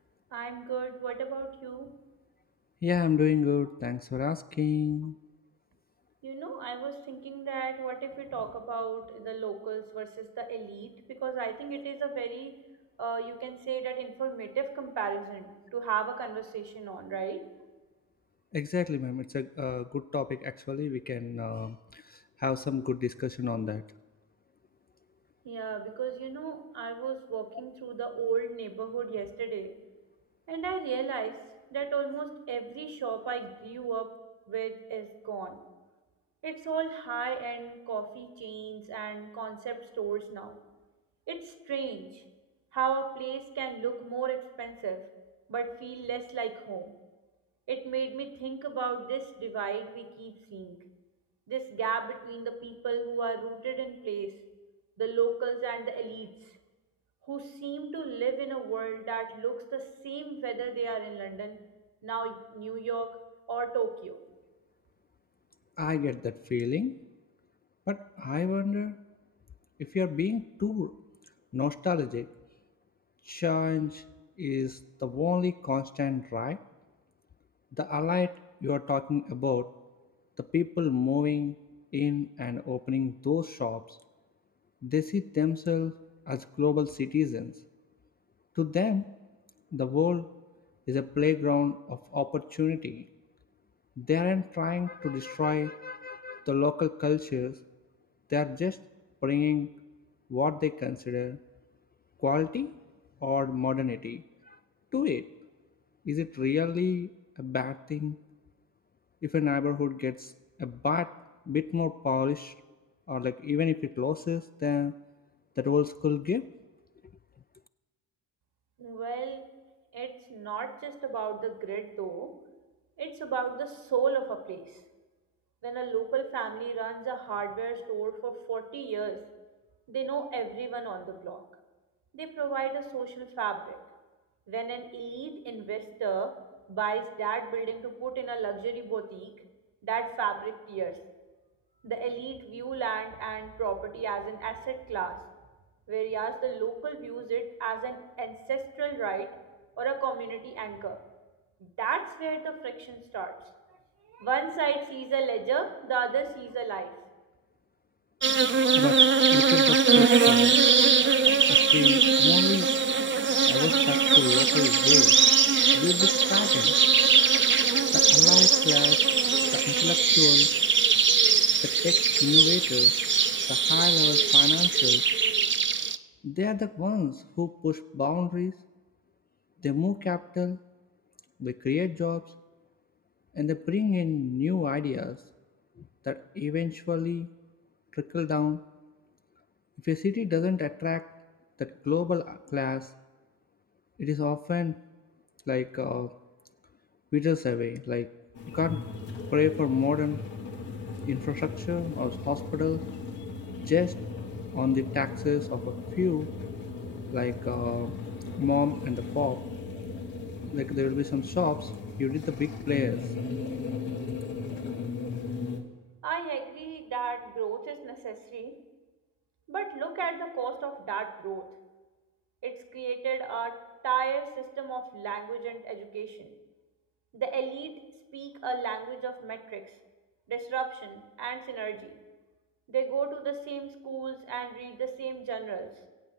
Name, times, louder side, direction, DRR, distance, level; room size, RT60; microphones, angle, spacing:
voice 1, 0.3-1.9 6.2-10.9 11.2-12.5 13.0-17.4 25.4-29.7 30.5-31.3 31.7-34.1 34.5-35.6 36.4-40.6 41.3-42.2 42.7-45.0 45.5-46.9 47.7-50.8 51.5-54.3 55.0-56.3 57.3-61.6 62.0-63.1 63.5-64.2 118.8-119.4 119.9-122.3 123.0-124.8 125.6-129.2 129.9-131.4 132.1-133.8 134.5-136.3 136.7-139.3 139.8-141.0 141.8-145.2 145.9-149.3 149.8-151.0 151.6-153.3 154.1-156.9 216.0-218.6 219.5-221.4 222.4-223.5 223.8-226.3 227.1-227.7 228.1-229.6 230.3-232.0 232.7-235.7, right 6 dB, 65° right, 9 dB, 1.4 m, -33 dB
voice 2, 2.8-5.2 18.5-23.8 65.8-66.9 67.9-69.0 69.8-70.9 71.5-72.3 73.3-74.0 74.4-76.6 77.8-78.3 78.6-79.7 80.4-81.5 81.9-84.0 84.8-85.9 86.3-87.5 88.6-89.1 89.7-90.3 90.9-93.1 94.0-97.5 98.3-98.8 99.2-99.7 100.3-101.4 102.2-102.7 103.2-104.6 104.9-105.3 106.1-107.1 107.4-108.2 109.2-110.3 110.6-111.1 111.5-112.5 113.1-114.9 115.6-116.4 158.7-159.0 159.3-160.6 161.5-162.7 163.5-165.2 165.7-166.8 167.9-169.1 169.5-170.5 171.6-172.9 173.5-175.0 176.2-178.5 179.6-180.6 181.4-182.2 183.3-185.2 186.0-187.3 187.9-188.6 189.8-191.0 191.6-192.9 194.0-194.8 195.5-196.1 197.1-198.1 198.5-198.8 199.3-200.2 201.1-202.8 203.7-203.9 204.5-206.3 207.1-207.9 208.4-209.4 210.5-211.7 212.0-213.0, left 6 dB, 25° left, 11 dB, 0.3 m, -29 dB
sound 1, 158.2-176.0, right 6 dB, 25° right, 0.5 m, -21 dB
sound 2, 198.3-215.6, left 4 dB, 85° left, 1.6 m, -36 dB
22.0 x 8.0 x 4.8 m, 1.3 s
supercardioid pair, 45°, 43 cm